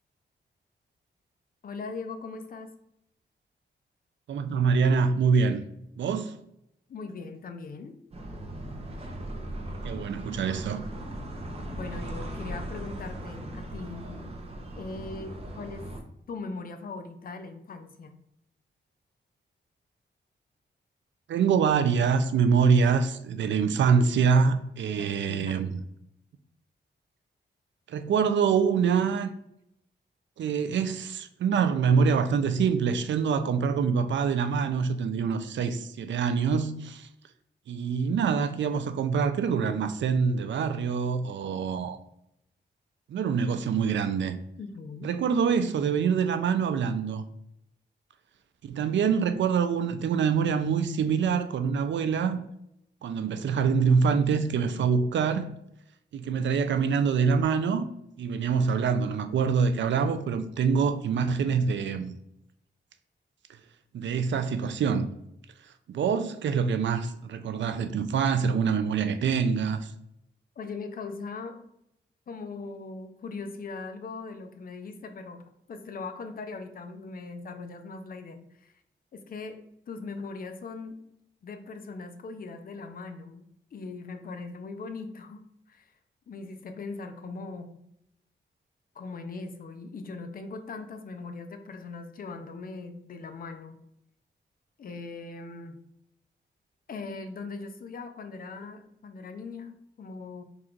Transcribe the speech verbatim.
Hola Diego, ¿cómo estás? ¿Cómo estás, Mariana? Muy bien. ¿Vos? Muy bien, también. Qué bueno escuchar eso. Bueno, Diego, quería preguntarte a ti, eh, ¿cuál es tu memoria favorita de la infancia? Tengo varias memorias de la infancia. eh, recuerdo una que es una memoria bastante simple, yendo a comprar con mi papá de la mano. Yo tendría unos seis, siete años. Y nada, que íbamos a comprar, creo que un almacén de barrio o... No era un negocio muy grande. Ujú. Recuerdo eso, de venir de la mano hablando. Y también recuerdo algún, tengo una memoria muy similar con una abuela cuando empecé el jardín de infantes que me fue a buscar y que me traía caminando de la mano y veníamos hablando. No me acuerdo de qué hablamos, pero tengo imágenes de, de esa situación. ¿Vos qué es lo que más recordás de tu infancia? ¿Alguna memoria que tengas? Oye, me causa como curiosidad algo de lo que me dijiste, pero pues te lo voy a contar y ahorita me desarrollas más la idea. Es que tus memorias son de personas cogidas de la mano y me parece muy bonito. Me hiciste pensar como como en eso y, y yo no tengo tantas memorias de personas llevándome de la mano. Em, eh, donde yo estudiaba cuando era, cuando era niña, como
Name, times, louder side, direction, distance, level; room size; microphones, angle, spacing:
voice 1, 1.6-2.8 6.9-7.9 11.7-14.3 14.8-15.9 16.3-18.2 24.9-25.7 44.6-45.1 70.6-71.6 72.3-75.4 75.7-78.8 79.1-81.0 81.4-85.9 86.3-87.8 88.9-93.8 94.8-95.8 96.9-100.4, left 4 dB, 50° left, 0.5 m, -40 dB
voice 2, 4.3-5.6 6.0-6.3 9.8-10.8 21.3-25.8 27.9-29.3 30.4-37.1 37.7-42.0 43.1-44.4 45.0-47.2 48.6-52.4 53.0-55.5 56.1-57.8 58.2-62.1 63.9-65.1 65.9-69.9, right 6 dB, 85° right, 0.4 m, -25 dB
sound 1, 8.1-16.0, right 1 dB, 35° right, 0.7 m, -38 dB
3.9 x 2.4 x 4.4 m
wide cardioid pair, 160°, 19 cm